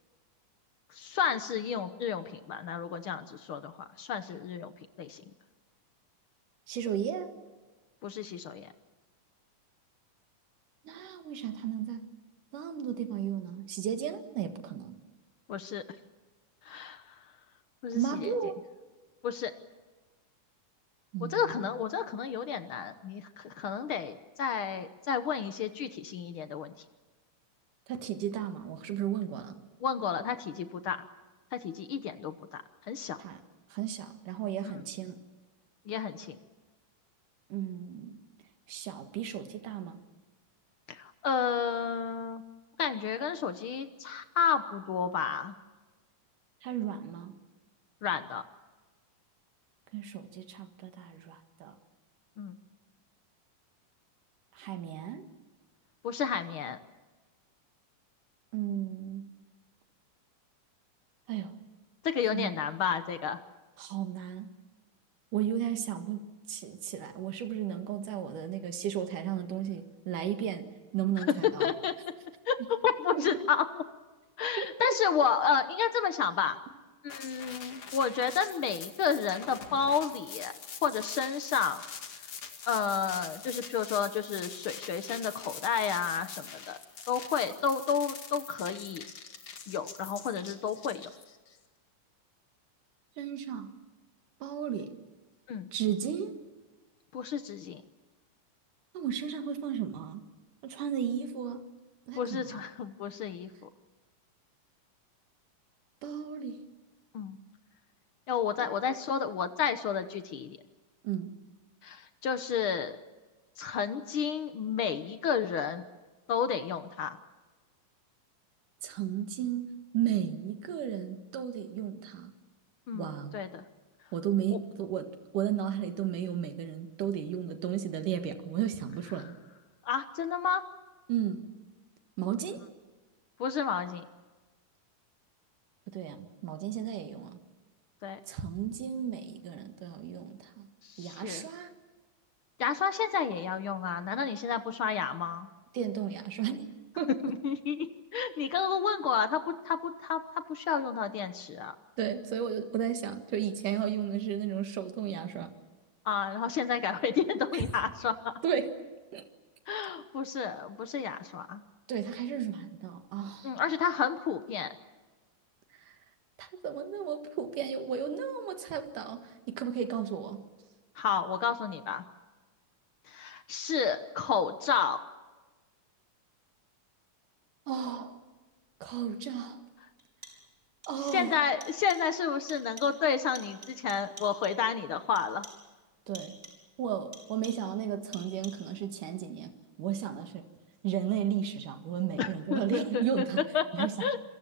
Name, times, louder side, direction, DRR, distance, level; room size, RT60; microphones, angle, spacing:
voice 1, 0.9-3.7 4.0-4.7 5.0-5.2 8.0-8.7 15.5-15.8 16.6-17.2 17.8-18.3 19.2-19.5 21.2-26.7 29.8-31.0 31.5-33.2 35.9-36.4 40.9-42.4 42.8-45.5 48.0-48.4 52.4-52.6 56.0-56.8 62.0-63.4 71.6-71.9 72.5-73.8 74.4-76.6 77.0-80.5 80.8-81.8 82.7-86.8 87.1-89.0 89.7-91.1 95.5-95.7 97.1-97.8 102.2-103.7 107.1-107.4 108.3-110.6 111.8-112.9 113.6-115.8 116.3-117.2 122.9-123.6 129.8-130.6 133.4-134.1 138.0-138.2 140.8-141.5 142.6-145.5 147.2-150.2 150.5-151.7 156.0-158.3 159.7-161.6 163.4-164.7 171.0-172.0 173.1-175.0 181.1-185.5 192.2-193.2 193.5-194.2, left 7 dB, 70° left, 11 dB, 1.2 m, -31 dB
voice 2, 6.7-7.3 10.8-12.1 12.5-15.0 17.9-18.6 21.1-21.6 27.9-29.6 33.2-33.4 33.7-35.2 37.5-38.2 38.7-40.0 46.6-47.3 49.9-51.8 54.5-55.3 58.5-59.3 61.3-61.6 62.3-62.5 63.8-64.5 65.3-70.7 70.9-71.7 73.1-73.3 74.6-75.0 93.2-93.7 94.4-94.9 95.7-96.4 98.9-100.3 100.6-101.6 102.1-102.6 106.0-106.6 108.6-108.7 111.0-111.3 118.8-122.3 122.9-123.4 124.1-129.4 131.1-131.4 132.2-132.6 135.9-137.4 138.3-140.7 141.0-141.7 145.7-146.7 147.0-147.4 152.0-155.5 157.5-157.6 158.4-158.7 159.1-159.2 161.9-163.5 165.8-166.0 166.4-170.4 177.7-178.2 178.8-179.6 180.9-181.4 186.1-186.3 186.8-190.5 190.8-193.4 193.7-194.0, right 9 dB, 75° right, 7 dB, 3.2 m, -34 dB
sound 1, 77.1-91.6, left 6 dB, 50° left, 3.1 m, -44 dB
sound 2, 180.0-180.6 180.8-181.4 181.6-182.2 182.5-183.1 183.3-184.7 185.2-185.7 186.1-186.7 187.1-187.8 188.1-188.8, right 2 dB, 15° right, 4.9 m, -49 dB
27.5 x 23.0 x 7.2 m, 1.3 s
omnidirectional pair, 3.7 m